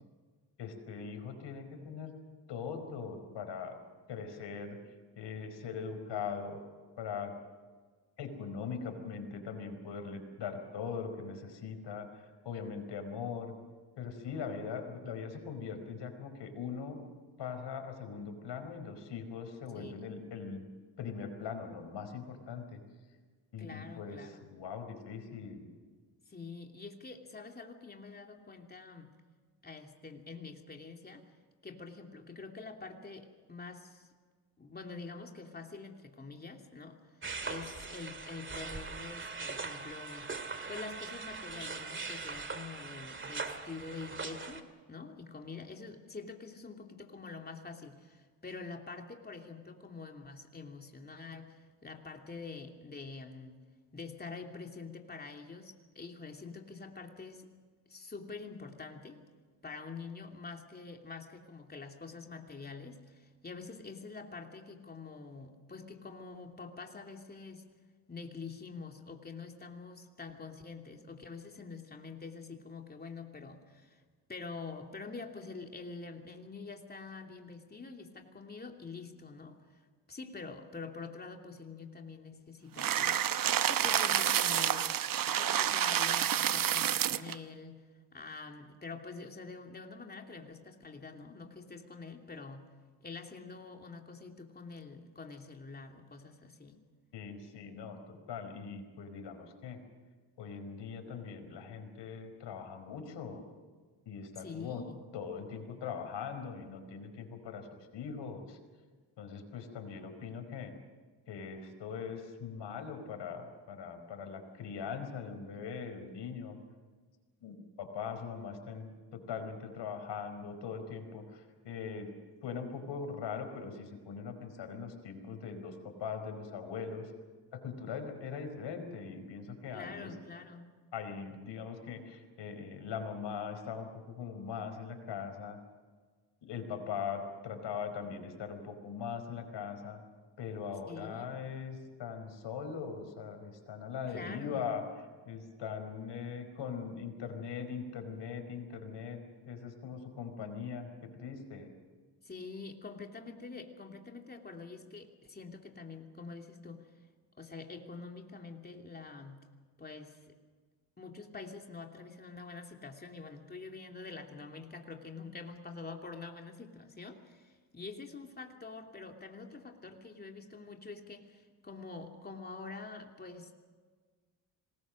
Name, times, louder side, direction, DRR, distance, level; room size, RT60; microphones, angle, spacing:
voice 1, 0.6-2.1 2.5-3.8 4.1-4.8 5.2-6.6 7.0-7.3 8.2-13.5 14.0-17.0 17.4-20.6 21.0-22.8 23.5-25.7 97.1-99.8 100.4-103.4 104.0-104.8 105.1-108.6 109.2-110.7 111.3-116.6 117.4-122.1 122.4-127.1 127.5-130.1 130.9-135.6 136.4-140.0 140.4-144.8 145.2-149.2 149.5-151.7, left 6 dB, 70° left, 7 dB, 4.9 m, -41 dB
voice 2, 19.7-20.1 23.6-24.4 26.3-29.1 29.6-31.3 31.6-34.1 34.6-37.0 37.4-53.6 53.9-57.5 57.9-59.2 59.6-67.6 68.1-74.0 74.3-79.8 80.1-83.2 83.7-84.9 85.3-87.8 88.1-92.7 93.0-96.8 104.4-105.0 129.7-130.7 140.9-141.4 144.1-144.7 152.2-156.9 157.4-159.4 159.8-160.4 161.0-173.5, left 4 dB, 20° left, 3 dB, 2.9 m, -46 dB
sound 1, 37.2-44.6, right 4 dB, 25° right, 2.2 m, -41 dB
sound 2, 82.8-87.3, right 10 dB, 50° right, 0.9 m, -29 dB
26.5 x 20.0 x 6.5 m, 1.4 s
cardioid pair, 95°, 45 cm